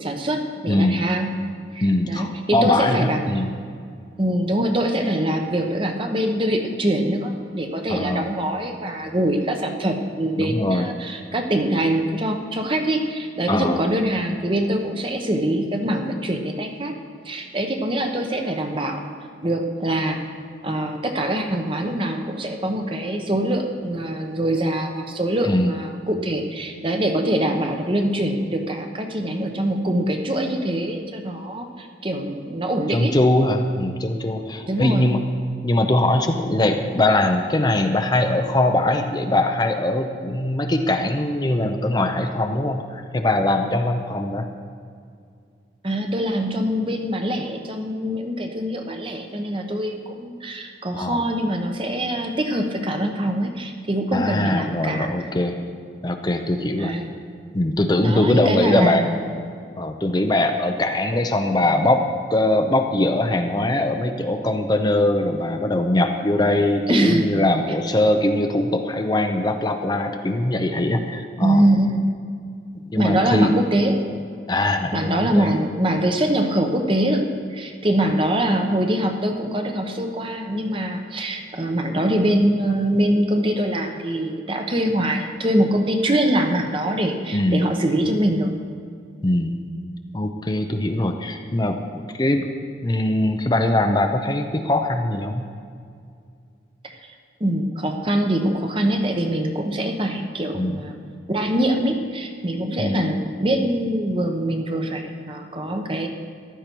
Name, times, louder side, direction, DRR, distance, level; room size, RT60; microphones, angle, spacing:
voice 1, 0.0-1.3 1.7-3.2 4.2-16.9 17.2-19.0 19.4-20.2 20.6-33.2 34.7-35.0 45.8-55.3 56.8-57.1 58.0-59.3 66.9-67.3 71.4-72.1 73.0-74.0 74.9-77.2 77.5-88.5 96.8-96.9 97.4-100.9 101.3-106.1, right 1 dB, 30° right, 4 dB, 1.0 m, -23 dB
voice 2, 0.7-1.0 1.8-3.5 7.9-8.3 10.4-10.9 13.5-13.8 25.4-25.7 32.9-35.2 35.6-44.5 50.9-51.2 54.1-55.6 56.0-56.9 57.5-59.1 59.8-71.6 72.9-73.5 74.5-75.5 87.3-87.7 89.2-89.6 90.1-92.5 92.8-95.5 100.5-100.8 102.8-103.1, left 1 dB, 25° left, 5 dB, 0.6 m, -21 dB
15.0 x 11.5 x 4.5 m, 2.3 s
head